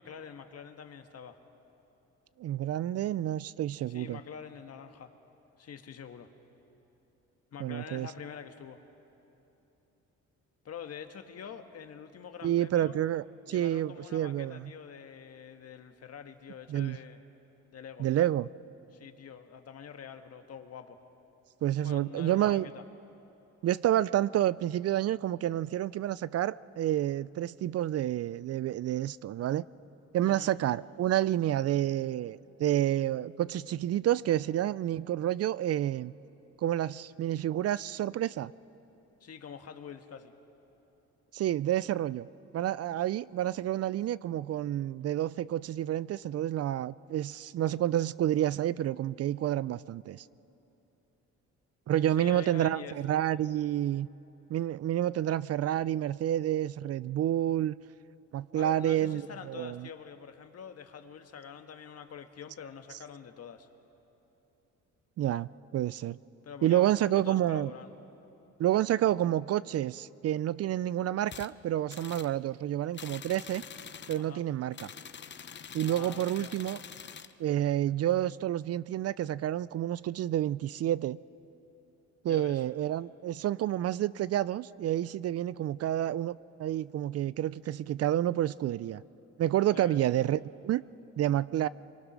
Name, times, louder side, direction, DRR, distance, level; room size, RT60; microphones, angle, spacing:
voice 1, 0.0-1.4 3.9-5.1 5.6-6.3 7.5-8.8 10.6-13.0 13.5-17.2 17.7-18.1 18.9-21.0 21.8-22.8 30.2-30.5 39.2-40.3 52.2-52.9 58.5-63.7 66.4-67.9 74.1-74.4 75.8-76.5 82.3-82.6 89.7-90.0, left 7 dB, 55° left, 7 dB, 1.5 m, -46 dB
voice 2, 2.4-4.2 7.6-8.1 12.4-14.7 16.7-17.0 18.0-18.5 21.6-22.7 23.6-29.6 30.1-36.1 36.6-38.5 41.3-42.3 42.5-50.2 51.9-54.1 54.5-57.7 58.3-59.9 65.2-66.2 66.6-67.7 68.6-73.6 74.1-74.9 75.7-76.8 77.4-81.2 82.2-89.0 89.4-90.8 91.2-91.7, right 12 dB, 55° right, 19 dB, 0.4 m, -29 dB
sound 1, 71.3-71.5 71.9-72.3 72.9-74.3 74.7-77.3, left 7 dB, 35° left, 0.8 m, -45 dB
24.5 x 23.0 x 6.2 m, 3.0 s
cardioid pair, 90°, 30 cm